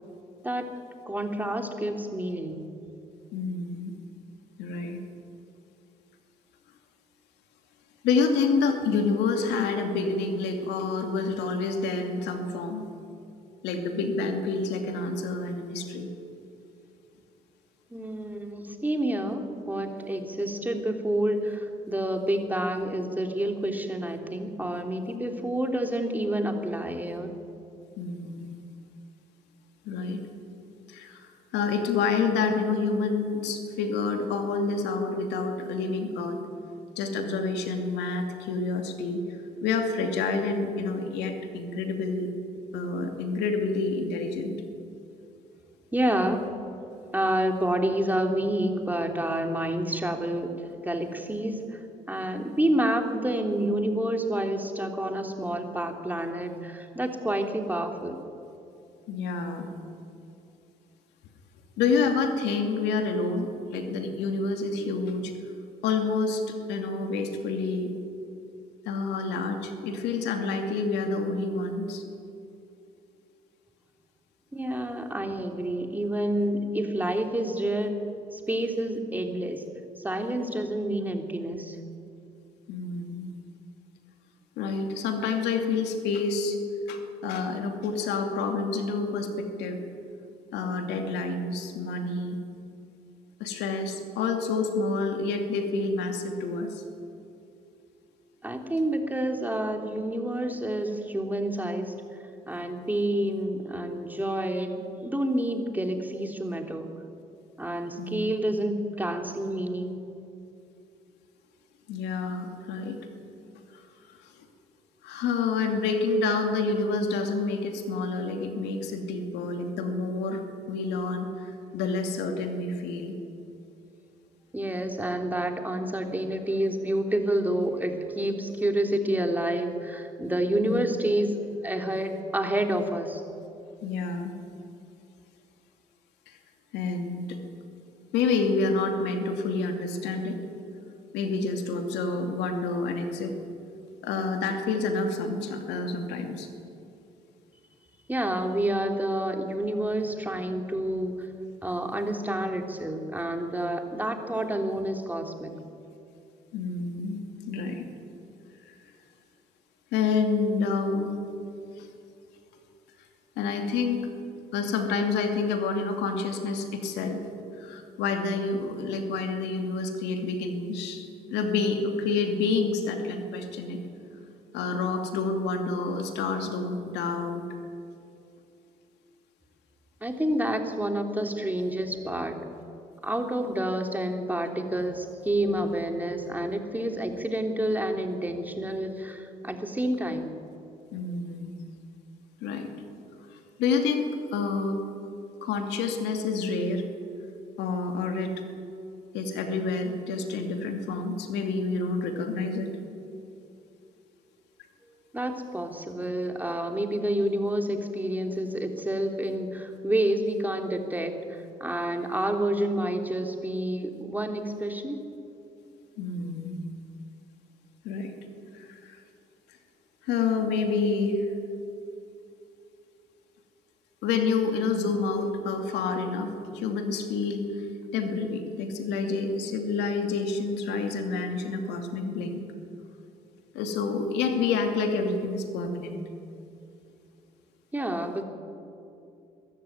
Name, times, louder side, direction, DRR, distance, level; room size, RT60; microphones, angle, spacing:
voice 1, 1.1-2.6 17.9-27.3 45.9-46.4 47.1-50.5 50.8-51.8 52.1-58.2 74.5-77.9 78.3-79.6 80.0-81.8 98.4-101.9 102.5-106.9 107.6-110.0 124.5-131.4 131.6-133.2 148.1-151.3 151.6-155.6 180.0-182.4 183.0-190.3 205.1-215.1 237.7-238.2, right 1 dB, 10° right, 3 dB, 3.2 m, -29 dB
voice 2, 3.3-3.9 4.6-5.0 8.0-12.9 13.6-16.1 28.0-28.6 29.8-30.2 30.9-36.4 37.0-39.2 39.6-42.3 42.7-44.6 59.1-59.7 61.8-65.3 65.8-67.9 68.9-72.0 82.7-83.3 84.6-86.6 86.9-89.8 90.5-92.4 93.4-96.8 108.0-108.2 111.9-113.0 113.7-113.8 114.2-114.3 115.0-120.4 120.7-123.1 130.6-130.8 131.2-131.3 133.8-134.3 136.3-136.4 136.7-137.4 138.1-140.4 141.1-143.3 144.0-146.5 156.5-157.2 157.5-157.9 158.7-158.8 159.9-161.1 161.8-161.9 163.4-164.1 164.5-167.2 167.6-173.8 174.5-177.5 190.9-191.5 192.4-192.7 193.3-194.8 195.4-196.8 197.6-198.4 199.1-202.7 216.0-216.6 217.8-218.1 218.5-219.0 220.0-221.3 224.0-227.7 227.9-232.4 233.5-236.0, left 4 dB, 75° left, 5 dB, 2.4 m, -28 dB
22.0 x 13.5 x 9.3 m, 2.6 s
hypercardioid pair, 60°, 18 cm